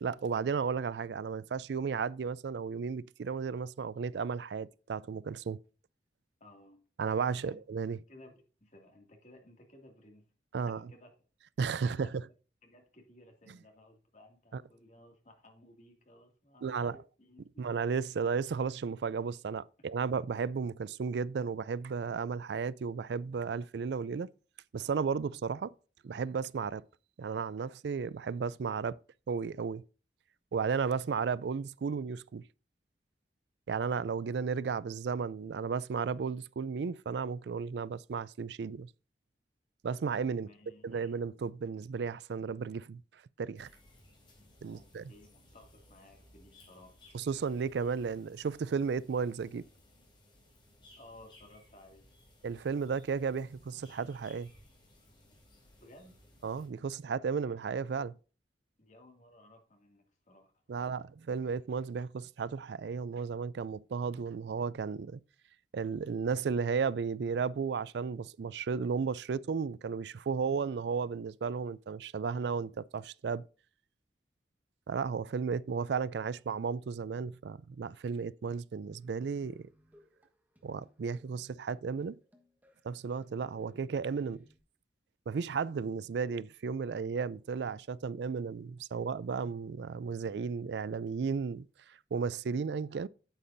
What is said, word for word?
لا، وبعدين اقول لك على حاجه، انا ما ينفعش يومي يعدي مثلا او يومين بالكتير من غير ما اسمع اغنيه امل حياتي بتاعت ام كلثوم. اه. انا بعشق انت الاغنيه انت دي. كده برنس بقى، انت كده انت كده برنس. انا اه. كده حاجات حاجات كتيرة سيدنا، انا قلت بقى انت هتقول لي اه اسمع حمو بيكا واسمع لا مش لا، عارف مين. ما انا لسه ده لسه خلاص المفاجاه. بص انا يعني انا ب- بحب ام كلثوم جدا، وبحب امل حياتي، وبحب الف ليله وليله. بس انا برضو بصراحه بحب اسمع راب. يعني انا عن نفسي بحب اسمع راب قوي قوي. وبعدين انا بسمع راب اولد سكول ونيو سكول. يعني انا لو جينا نرجع بالزمن، انا بسمع راب اولد سكول مين؟ فانا ممكن اقول ان انا بسمع سليم شيدي مثلا. بسمع امينيم كده كده. ماشي. امينيم توب بالنسبه لي، احسن رابر جه في في التاريخ بالنسبه لي. اوكي، متفق معاك في دي الصراحة. خصوصا ليه كمان؟ لان شفت فيلم تمانية مايلز اكيد. اه اتفرجت عليه. الفيلم ده كده كده بيحكي قصه حياته الحقيقيه. بجد؟ اه، دي قصه حياه امينيم الحقيقيه فعلا. دي أول مرة أعرفها منك الصراحة. لا لا، فيلم تمانية مايلز بيحكي قصه حياته الحقيقيه، وان هو زمان كان مضطهد، وان هو كان ال... الناس اللي هي بي... بيرابوا عشان بص... بشرت لون بشرتهم، كانوا بيشوفوه هو ان هو بالنسبه لهم انت مش شبهنا وانت ما بتعرفش تراب. فلا، هو فيلم إيت، هو فعلا كان عايش مع مامته زمان. فلا، فيلم ايت مايلز بالنسبه لي هو بيحكي قصه حياه امينيم. في نفس الوقت لا، هو كده كده امينيم. مفيش حد بالنسبه لي في يوم من الايام طلع شتم امينيم، سواء بقى م- مذيعين، اعلاميين، ممثلين، ايا كان.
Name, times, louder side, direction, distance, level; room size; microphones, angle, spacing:
voice 1, 0.0-5.6 7.0-8.0 10.5-10.9 11.6-12.2 14.5-14.6 16.6-17.0 17.6-24.3 24.7-25.7 26.0-26.8 27.2-29.0 29.3-29.8 30.5-32.5 33.7-38.9 39.8-40.5 40.8-43.7 44.6-45.0 47.1-49.7 52.4-54.5 56.4-58.1 60.7-65.2 65.7-73.5 74.9-79.7 80.6-82.2 82.8-84.4 85.3-93.1, right 5 dB, 75° right, 0.4 m, -34 dB
voice 2, 6.4-6.8 7.4-7.6 8.1-11.1 11.8-12.1 12.6-17.7 40.4-41.1 44.7-46.9 50.8-52.1 55.8-56.1 58.8-61.0, left 1 dB, 40° left, 2.3 m, -58 dB
sound 1, 43.6-56.7, left 1 dB, 25° left, 3.7 m, -61 dB
sound 2, 78.9-84.6, equal, 10° right, 1.5 m, -65 dB
9.1 x 8.5 x 2.6 m
head